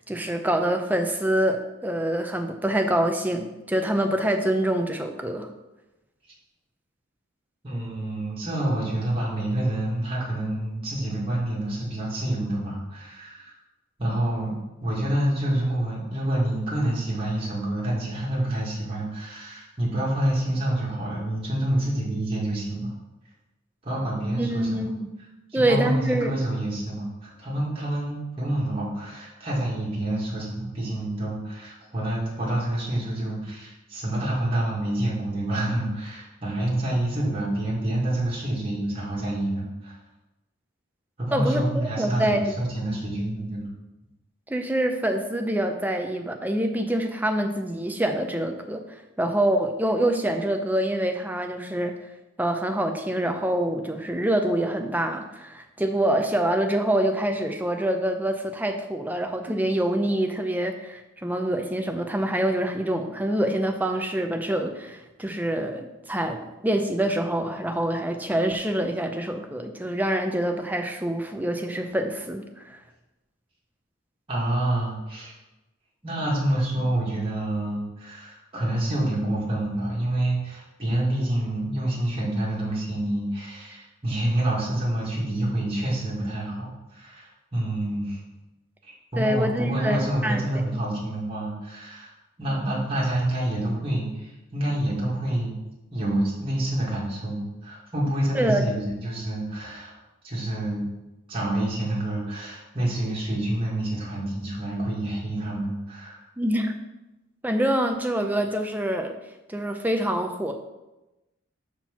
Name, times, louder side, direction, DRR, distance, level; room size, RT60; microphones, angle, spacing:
voice 1, 0.1-5.5 24.4-25.1 25.5-26.4 41.3-42.5 44.5-52.0 52.4-72.8 89.2-90.8 98.3-98.6 106.4-106.7 107.4-109.2 109.5-110.5, right 1 dB, 10° right, 5 dB, 0.5 m, -26 dB
voice 2, 7.6-13.5 14.0-14.5 14.8-22.9 23.8-24.9 25.5-40.0 41.2-43.7 74.3-75.3 76.0-88.2 88.8-92.1 92.4-95.6 95.9-99.9 100.2-100.8 101.3-106.2, right 1 dB, 25° right, -7 dB, 1.9 m, -27 dB
5.8 x 4.4 x 5.7 m, 1.0 s
head